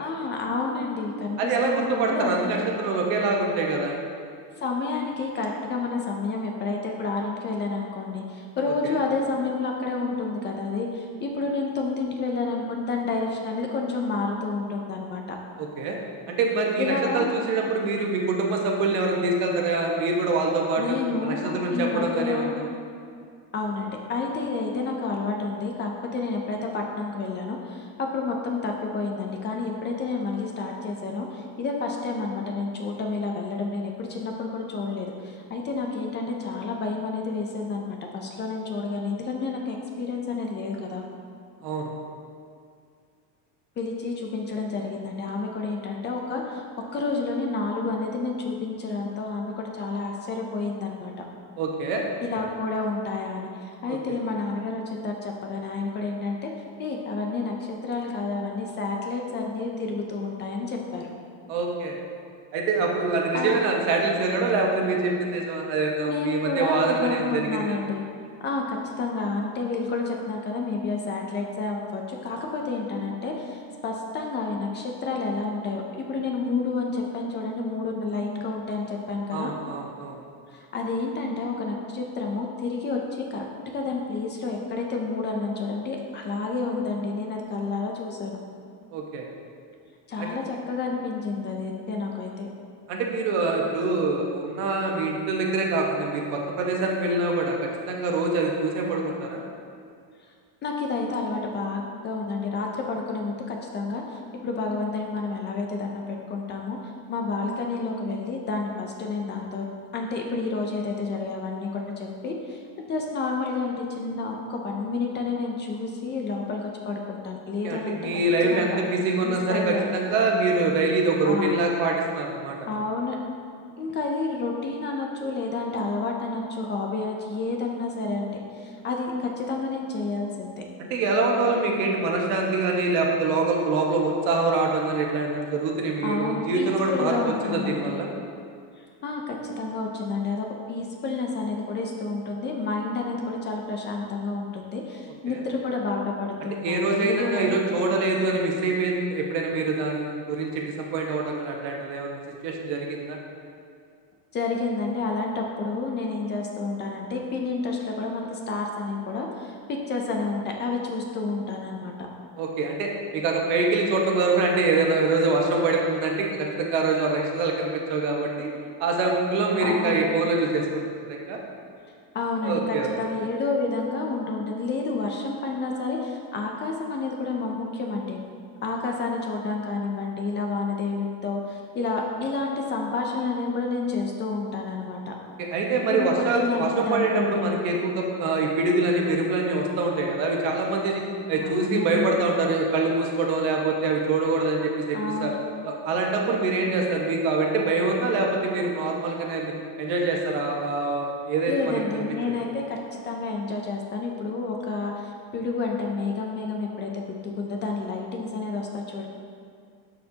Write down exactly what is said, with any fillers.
ఆ! అవునండి. అది ఎలా ఖచ్చితంగా గుర్తుపడతారు? అన్ని ఉంటుంది. నక్షత్రాలు ఒకేలాగుంటాయి గదా! సమయానికి కరెక్ట్‌గా మన సమయం ఎప్పుడైతే ఇప్పుడు ఆరుకి వెళ్ళాననుకోండి, రోజు ఓకే. అదే సమయంలో అక్కడే ఉంటుంది కదా అది. ఇప్పుడు నేను తొమ్మిదికి వెళ్ళాననుకోండి, దాని డైరెక్షన్ అనేది కొంచెం మారుతూ ఉంటుందనమాట. ఓకే. అంటే మరి ఈ ఇలాగా నక్షత్రాలు చూసేటప్పుడు మీరు మీ కుటుంబ సభ్యుల్ని ఎవరైనా తీసుకెళ్తారా? మీరు గూడా వాళ్ళతో పాటు నేను నక్షత్రం గురించి ఈ చెప్పడం గాని మధ్యలో ఏమన్నా? అవునండి. అయితే ఇదైతే నాకు అలవాటుంది. కాకపోతే నేనెప్పుడైతే పట్నంకి వెళ్ళానో, అప్పుడు మొత్తం తప్పిపోయిందండి. కానీ ఎప్పుడైతే నేను మళ్ళీ స్టార్ట్ చేశానో, ఇదే ఫస్ట్ టైమ్ అనమాట నేను చూడడం, ఇలా వెళ్ళడం. నేనెప్పుడు చిన్నప్పుడు కూడా చూడలేదు. అయితే నాకేంటంటే చాలా భయమనేది వేసేదనమాట ఫస్ట్‌లో నేను చూడగానే. ఎందుకంటే నాకు ఎక్స్‌పీరియన్స్ అనేది లేదు కదా! అవును. పిలిచి చూపించడం జరిగిందండి. ఆమె కూడా ఏంటంటే ఒక ఒక్క రోజులోనే నాలుగు అనేది నేను చూపించడంతో ఆమె కూడా చాలా ఆశ్చర్యపోయిందనమాట. ఓకే. ఇలా కూడా ఉంటాయా అని. అయితే ఓకే. మా నాన్నగారొచ్చిన తర్వాత చెప్పగానే ఆయన కూడా ఏంటంటే, "ఏయ్! అవన్నీ నక్షత్రాలు కాదు. అవన్నీ శాటిలైట్స్ అనేవి తిరుగుతూ ఉంటాయని" చెప్పారు. ఓకే. అయితే అప్పుడు అది అలా నిజమేనా? అది శాటిలైట్స్ తిరగడం లేకపోతే మీరు చెప్పింది నిజమా? అదేదో మీ నేను మధ్య కూడా వాదన అదే గాని జరిగిందేమన్నా? అనుకున్నానండి. ఆ! ఖచ్చితంగా. అంటే వీళ్ళు కూడా చెప్తున్నారు కదా! మేబీ అవి శాటిలైట్సే అవ్వచ్చు. కాకపోతే ఏంటనంటే, స్పష్టంగా అవి నక్షత్రాలు ఎలా ఉంటాయో ఇప్పుడు నేను మూడు అని చెప్పాను చూడండి. మూడు లైట్‌గా ఉంటాయని చెప్పాను కదా! అవును. అవును. అవును. అదేంటంటే ఒక నక్షత్రము తిరిగి వచ్చి కరెక్ట్‌గా దాని ప్లేస్‌లో ఎక్కడైతే మూడు అన్నాను చూడండి, అలాగే ఉందండి. నేనది కళ్ళారా చూసాను. ఓకే. అన్ చాలా చక్కగా అనిపించిందదైతే నాకైతే. అంటే మీరు ఆహ్, ఇప్పుడు ఉన్న మీ ఇంటి దగ్గరే కాకుండా మీరు కొత్త ప్రదేశానికి వెళ్ళినా గూడా ఖచ్చితంగా రోజు అది చూసే పడుకుంటారా? నాకిదైతే అలవాటు బాగా ఉందండి. రాత్రి పడుకునే ముందు ఖచ్చితంగా ఇప్పుడు భగవంతునికి మనం ఎలాగైతే దండం పెట్టుకుంటామో, మా బాల్కనీలోకి వెళ్ళి దాన్ని ఫస్ట్ నేను దాంతో అంటే ఇప్పుడు ఈరోజు ఏదైతే జరిగాయో అవన్నీ కూడా చెప్పి, జస్ట్ నార్మల్‌గా అండి చిన్న ఒక్క వన్ మినిట్ అని నేను చూసి లోపలికొచ్చి పడుకుంటాను. ఓకే. లేదు అంటే అనంటే మీ లైఫ్ ఎంత ఖచ్చితంగా బిజీగా ఉన్నా సరే డిస్టర్బ్ ఖచ్చితంగా మీరు డైలీ ఇదొక ఆ! రొటీన్‌లాగా పాటిస్తున్నారనమాట. అవును. ఇంకా అది రొటీన్ అనొచ్చు, లేదా అంటే అలవాటనొచ్చు, హాబీ అనొచ్చు, ఏదన్నా సరే అండి. అది ఖచ్చితంగా నేను చేయాల్సిందే. అంటే ఈ అలవాటు వల్ల మీకేంటి మనశ్శాంతి గాని, లేపోతే లోకల్ లోపల ఉత్సాహం రావడం గాని ఇట్లాంటివేమైనా జరుగుతున్నాయా? మీ ఆ! జీవితంలో కూడా పీస్‌ఫుల్‌గా మార్పొచ్చిందా ఉంటుందండి. దీనివల్ల? ఆ! ఖచ్చితంగా వచ్చిందండి. అదొక పీస్‌ఫుల్‌నెస్ అనేది కూడా ఇస్తూ ఉంటుంది. మైండ్ అనేది కూడా చాలా ప్రశాంతంగా ఉంటుంది. ఓకే. నిద్ర కూడా బాగా అంటే ఏ పడుతుందండి. రోజైనా లేదు అని ఈరోజు చూడలేదు అని మిస్ అయిపోయింది ఎప్పుడైనా మీరు దాని గురించి డిసప్పాయింట్ అవ్వడం గాని అట్లాంటిదేమన్నా సిట్యుయేషన్ జరిగిందా? జరిగిందండి. అలాంటప్పుడు నేనేం చేస్తూ ఉంటానంటే, పిన్ ఇంట్రెస్ట్‌లో కూడా మనకి స్టార్స్ అనేవి కూడా పిక్చర్స్ అనేవి ఉంటాయి. అవి చూస్తూ ఉంటాననమాట. ఓకే. అంటే మీకక్కడ పైకెళ్ళి చూడటం కుదరకుండా అంటే ఏదైనా ఈరోజు వర్షం పడుతుందంటే ఇంక ఖచ్చితంగా ఆ రోజు ఆ నక్షత్రాలు కనిపించవు గాబట్టి, ఆ సమయంలో మీరింకా ఈ అవును. ఫోన్‌లో చూసేసుకుంటారింకా? అవునండి. ఓకే. ఓకే. ఖచ్చితంగా ఏదో విధంగా ఉంటూ ఉంటుంది. లేదు వర్షం పడినా సరే ఆకాశం అనేది కూడా మ ముఖ్యమండి. ఆకాశాన్ని చూడడం కానివ్వండి, ఇలా వానదేవుడితో ఇలా ఇలాంటి సంభాషణలనేవి కూడా నేను చేస్తూ ఉంటాననమాట. ఓకే. అయితే మరి ఇప్పుడు వర్షాలు పొద్దున్న వర్షం పడేటప్పుడు అయిందనుకోండి మనకి ఎక్కువగా ఆహ్, ఈ పిడుగులని, మెరుపులని వస్తా ఉంటాయి గదా! అవి చాలామంది ఆహ్, చూసి అవును. భయపడతా ఉంటారు. కళ్ళు మూసుకోవడం లేపోతే అవి చూడకూడదని జెప్పేసి చెప్పిస్తారు. అవును. ఆహ్, అలాంటప్పుడు మీరేం జేస్తారు? మీకు అవంటే భయముందా? లేపోతే మీరు నార్మల్‌గానే అది ఎంజాయ్ చేస్తారా? ఆహ్, ఏదైతే మనకి లేదండి. కనిపించిందో? నేనైతే ఖచ్చితంగా ఎంజాయ్ చేస్తాను. ఇప్పుడు ఒక పిడుగు అంటే మేఘం, మేఘం ఎప్పుడైతే గుద్దుకుందో దాని లైటింగ్స్ అనేది వస్తాయి చూడండి.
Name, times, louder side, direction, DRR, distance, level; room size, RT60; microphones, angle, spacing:
voice 1, 0.0-2.5 4.6-15.2 16.8-17.3 20.8-22.6 23.5-41.0 43.8-46.6 46.9-51.2 52.2-56.5 56.8-61.1 63.3-63.5 66.0-68.0 68.4-75.8 76.1-79.5 80.5-83.4 83.7-88.4 90.1-92.5 100.6-106.8 107.1-109.7 109.9-112.6 112.9-118.0 118.5-118.8 119.2-119.9 121.3-121.6 122.7-123.2 123.8-130.6 136.0-137.9 138.8-147.5 154.3-162.1 169.6-170.0 172.1-178.2 178.6-185.1 185.9-187.5 191.4-192.1 194.9-195.3 201.5-202.8 203.0-209.1, left 3 dB, 25° left, 1 dB, 0.4 m, -29 dB
voice 2, 1.4-3.9 8.8-9.0 15.6-16.0 16.3-21.0 21.2-22.6 41.6-41.9 51.6-52.0 53.9-54.0 61.5-62.0 62.5-67.8 79.3-80.2 88.9-89.3 90.2-90.3 92.9-99.4 117.6-122.6 130.8-138.1 145.3-145.4 146.6-153.2 162.4-168.5 168.8-171.4 172.4-172.9 185.4-195.3 195.6-199.5 199.8-202.0, right 3 dB, 85° right, 0 dB, 1.2 m, -25 dB
12.0 x 4.4 x 2.8 m, 2.2 s
cardioid pair, 160°, 44 cm